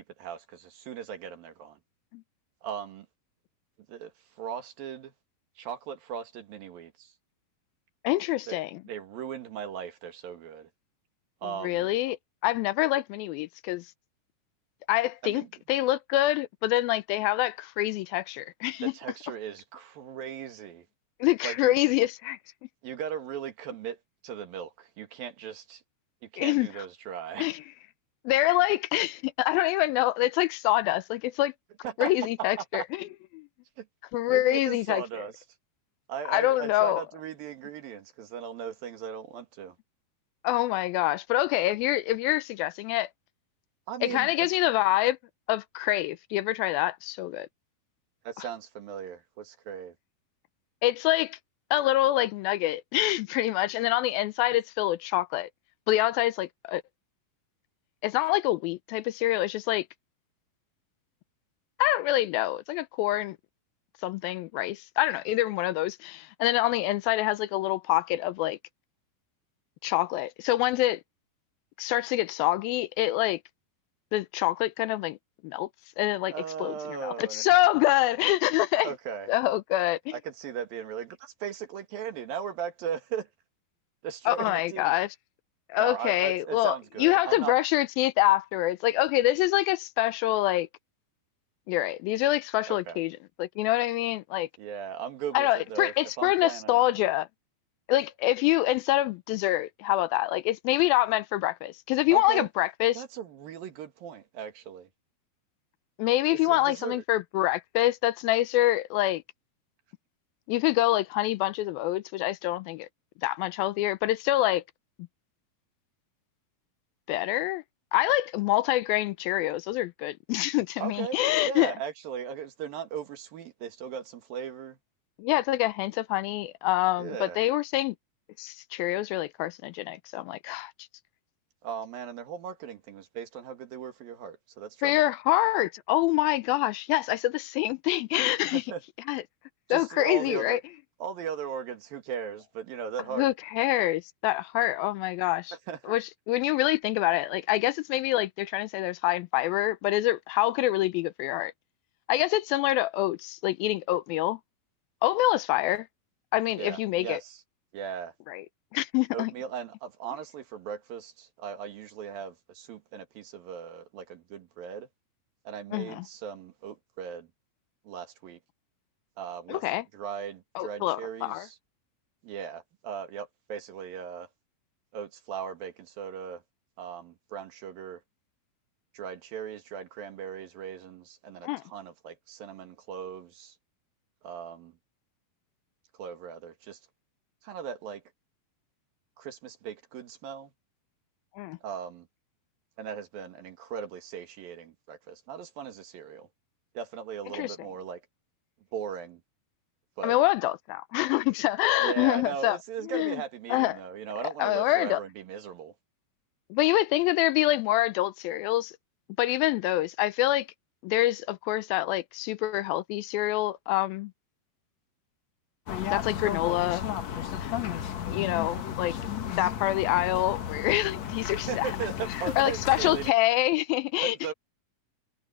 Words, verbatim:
at the house because as soon as I get them, they're gone. Um, the frosted, chocolate frosted mini wheats. Interesting. They, they ruined my life. They're so good. Um, Really? I've never liked mini wheats because I I mean, think they look good, but then like they have that crazy texture. the texture is crazy. The Like craziest texture. you got to really commit to the milk. You can't just you can't do those dry. They're like I don't even know. It's like sawdust. Like it's like crazy texture. Maybe it is Crazy texture. sawdust. I, I don't I, I try know. not to read the ingredients because then I'll know things I don't want to. Oh my gosh. But okay, if you're if you're suggesting it, I it kind mean, of gives me the vibe of Crave. Do you ever try that? So good. that sounds familiar. What's Crave? It's like a little like nugget, pretty much. And then on the inside it's filled with chocolate. But the outside is like a, it's not like a wheat type of cereal. It's just like I don't really know. It's like a corn something rice. I don't know, either one of those. And then on the inside it has like a little pocket of like chocolate. So once it starts to get soggy, it like the chocolate kind of like melts and it like explodes in your mouth. Oh, It's and it, so good. It's okay. so good. I could see that being really, but that's basically candy. Now we're back to Oh destroying the my teeth. gosh. No, I, I, Okay, it well, sounds you good. have I'm to not. brush your teeth afterwards. Like, okay, this is like a special like you're right. These are like special Okay. occasions. Like, you know what I mean? Like, Yeah, I'm good I with don't know, it it's though. for If, it's if I'm for planning on it. nostalgia. Like if you instead of dessert, how about that? Like it's maybe not meant for breakfast. Because if you want like a Okay, breakfast, that's a really good point, actually. maybe if you It's a want like something dessert. for breakfast that's nicer, like you could go like honey bunches of oats, which I still don't think it that much healthier, but it's still like better. I like multi-grain Cheerios. Those are good to me. Okay, yeah, actually, I guess they're not oversweet. They still got some flavor. Yeah, it's like a hint of honey. Um, but Yeah. they were saying s- Cheerios are like carcinogenic, so I'm like, oh, Jesus. Oh man, and their whole marketing thing was based on how good they were for your heart. So that's For your trouble. heart. Oh my gosh. Yes, I said the same thing. Yes. So Just all the crazy, other right? all the other organs, who cares? But you know, that Who heart. cares? That heart. Oh my gosh. Which, when you really think about it, like, I guess it's maybe like they're trying to say there's high in fiber, but is it, how could it really be good for your heart? I guess it's similar to oats, like eating oatmeal. Oatmeal is fire. I mean, if Yeah, you make it yes. Yeah. right. Like, Oatmeal, and uh, honestly, for breakfast, I, I usually have a soup and a piece of a like a good bread, and I made mhm. some oat bread last week, uh, with Okay. dried Oat dried flour. flour. cherries. Yeah, uh, yep, basically, uh, oats, flour, baking soda, um, brown sugar, dried cherries, dried cranberries, raisins, and then a Mm. ton of like cinnamon, cloves, um, clove rather, just kind of that like Christmas baked good smell. Mm. Um, and that has been an incredibly satiating breakfast. Not as fun as a cereal. Definitely a little bit Interesting. more like boring, I mean, but we're adults now. Like, so, yeah, no, so, it's, it's got to be a happy medium though. You know, I don't want to I mean, go we're forever adults. and be miserable. But you would think that there'd be like more adult cereals, but even those, I feel like there's, of course, that like super healthy cereal, um, that's like granola, you know, like that part of the aisle where like these are sad. That's Or like that's Special totally K. that's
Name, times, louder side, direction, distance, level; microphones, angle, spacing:
voice 1, 0.2-1.8 2.6-3.1 3.9-4.1 4.4-5.1 5.6-7.1 8.5-8.6 8.9-10.7 11.4-11.9 15.2-15.5 18.8-20.9 21.4-21.7 22.8-24.0 24.2-25.8 26.3-27.5 31.8-32.1 32.6-32.9 33.8-33.9 34.3-35.4 36.1-39.8 43.9-44.5 48.3-50.0 76.3-77.5 78.8-79.3 80.1-83.3 84.0-84.9 85.8-87.5 92.7-93.0 94.6-96.9 102.1-102.5 102.9-104.9 106.3-107.0 120.8-124.8 127.0-127.4 131.6-135.0 138.5-138.8 139.7-140.6 141.0-143.3 145.7-145.9 156.6-157.4 157.7-158.1 159.1-164.9 165.5-167.3 167.9-168.4 169.2-169.6 169.9-171.6 172.2-174.3 174.9-176.4 176.8-178.0 178.9-183.5 184.2-184.8 186.0-186.8 187.4-188.0 189.2-190.5 191.6-192.1 192.8-196.3 196.8-198.0 198.7-199.2 200.0-200.2 201.8-205.7 218.4-218.7 219.2-219.5 221.5-223.1 224.0-224.3, right 8 dB, 70° right, 3.5 m, -37 dB
voice 2, 8.0-8.8 11.6-12.2 12.4-13.8 14.9-15.4 15.7-18.9 21.2-22.4 26.4-26.7 27.4-27.6 28.3-31.5 32.0-33.1 33.3-33.4 34.1-35.0 36.3-37.0 40.4-43.1 44.0-45.2 45.5-47.5 50.8-51.4 51.7-55.5 55.9-56.8 58.0-59.9 61.8-63.4 64.0-68.6 69.8-71.0 71.8-73.4 74.1-75.2 75.4-75.7 76.0-76.3 76.6-78.9 79.3-80.1 84.3-85.1 85.7-90.7 91.7-94.5 95.3-97.3 97.9-103.0 106.0-109.2 110.5-112.9 113.2-114.6 117.1-117.6 117.9-121.7 125.2-128.0 128.4-130.7 134.8-138.6 139.1-139.2 139.7-140.6 143.1-145.5 145.9-151.5 152.1-154.4 155.0-155.9 156.3-157.2 158.3-158.5 158.7-159.3 165.7-166.1 169.5-169.9 170.6-171.5 181.4-181.6 191.4-191.6 197.3-197.6 200.0-202.6 202.9-203.2 203.5-203.8 204.4-205.0 206.5-208.7 209.2-210.5 210.8-214.1 215.9-216.9 217.4-217.5 218.1-218.9 219.3-221.7 222.4-224.3, left 16 dB, 80° left, 2.4 m, -26 dB
sound 1, 215.7-223.1, left 9 dB, 60° left, 2.1 m, -33 dB
omnidirectional pair, 4.3 m